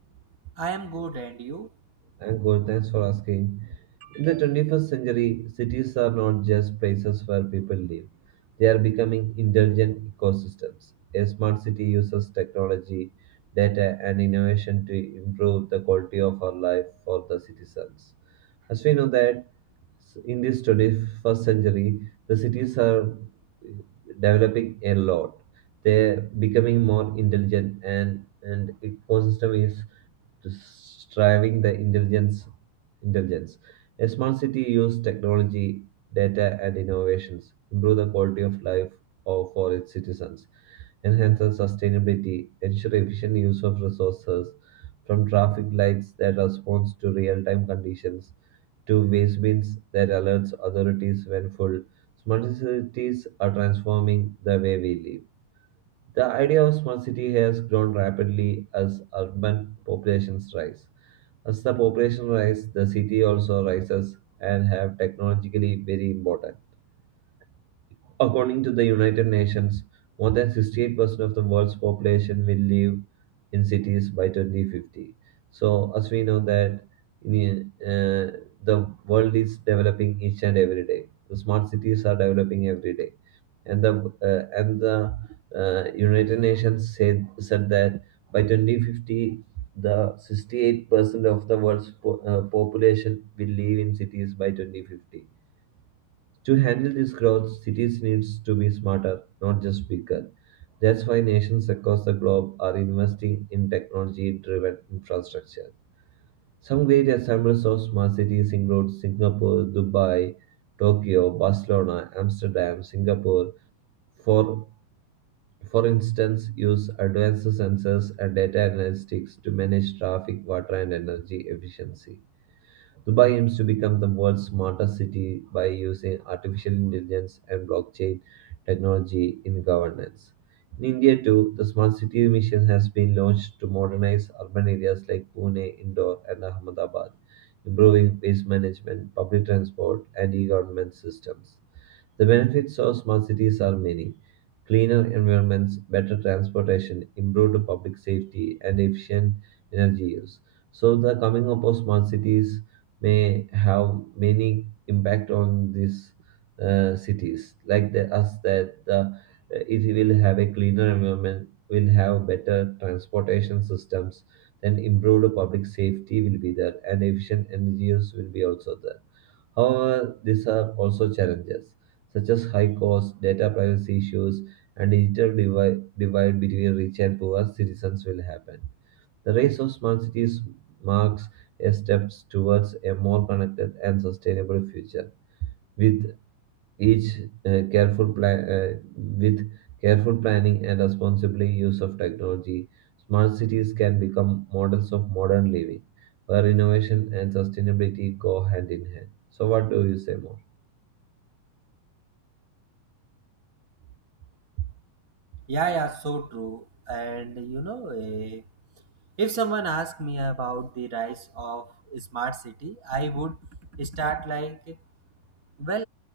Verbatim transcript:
I am good, and you? I'm good, thanks for asking. In the twenty-first century, cities are not just places where people live, they are becoming intelligent ecosystems. A smart city uses technology, data, and innovation to improve the quality of our life for the citizens. As we know that in this twenty-first century, the cities are developing a lot. They're becoming more intelligent, and, and ecosystem is striving the intelligence intelligence. A smart city use technology, data, and innovations, improve the quality of life of, for its citizens, enhances sustainability, ensure efficient use of resources, from traffic lights that responds to real-time conditions to waste bins that alerts authorities when full. Smart cities are transforming the way we live. The idea of smart city has grown rapidly as urban populations rise. As the population rises, the city also rises and have technologically very important. According to the United Nations, more than sixty-eight percent of the world's population will live in cities by twenty fifty. So, as we know that in, uh, the world is developing each and every day. The smart cities are developing every day, and the uh, and the uh, United Nations said said that by twenty fifty, the sixty-eight percent of the world's po- uh, population will live in cities by twenty fifty. To handle this growth, cities needs to be smarter, not just bigger. That's why nations across the globe are investing in technology-driven infrastructure. Some great examples of smart cities include Singapore, Dubai, Tokyo, Barcelona, Amsterdam, Singapore. For for instance, use advanced sensors and data analytics to manage traffic, water, and energy efficiency. Dubai aims to become the world's smartest city by using artificial intelligence and blockchain technology in governance. In India, too, the Smart City mission has been launched to modernize urban areas like Pune, Indore, and Ahmedabad, improving waste management, public transport, and e government systems. The benefits of smart cities are many: cleaner environments, better transportation, improved public safety, and efficient energy use. So, the coming up of smart cities may have many impact on these uh, cities, like the, us that the, uh, it will have a cleaner environment, will have better transportation systems, then improved public safety will be there, and efficient energy use will be also there. However, these are also challenges, such as high costs, data privacy issues, and digital divide, divide between rich and poor citizens will happen. The rise of smart cities marks a step towards a more connected and sustainable future. With each uh, careful plan, uh, with careful planning and responsible use of technology, smart cities can become models of modern living, where innovation and sustainability go hand in hand. So, what do you say more? Yeah, yeah, so true. And you know, eh, if someone asked me about the rise of smart city, I would start like, well.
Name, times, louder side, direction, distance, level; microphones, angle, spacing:
voice 1, 0.6-1.7 205.5-208.4 209.2-213.4 213.7-214.8 215.6-215.8, right 4 dB, 25° right, 2.4 m, -30 dB
voice 2, 2.2-3.7 4.0-8.1 8.6-13.1 13.6-18.1 18.7-19.5 20.2-23.3 23.6-25.4 25.9-29.9 30.4-32.5 33.0-35.9 36.1-39.0 39.3-48.3 48.9-51.9 52.3-55.2 56.2-61.2 61.5-66.6 68.2-69.8 70.2-73.1 73.5-75.1 75.5-76.9 77.2-83.1 83.7-88.0 88.3-89.4 89.8-95.2 96.5-100.3 100.8-105.7 106.6-110.4 110.8-113.6 114.3-114.7 115.7-122.2 122.7-130.3 130.8-141.4 141.8-144.1 144.7-150.4 150.7-152.6 153.0-156.1 156.6-169.0 169.6-171.7 172.2-178.6 179.3-180.5 180.8-185.1 185.8-186.2 186.8-192.7 193.1-195.8 196.3-199.1 199.4-200.4, right 16 dB, 80° right, 2.1 m, -24 dB
omnidirectional pair, 4.1 m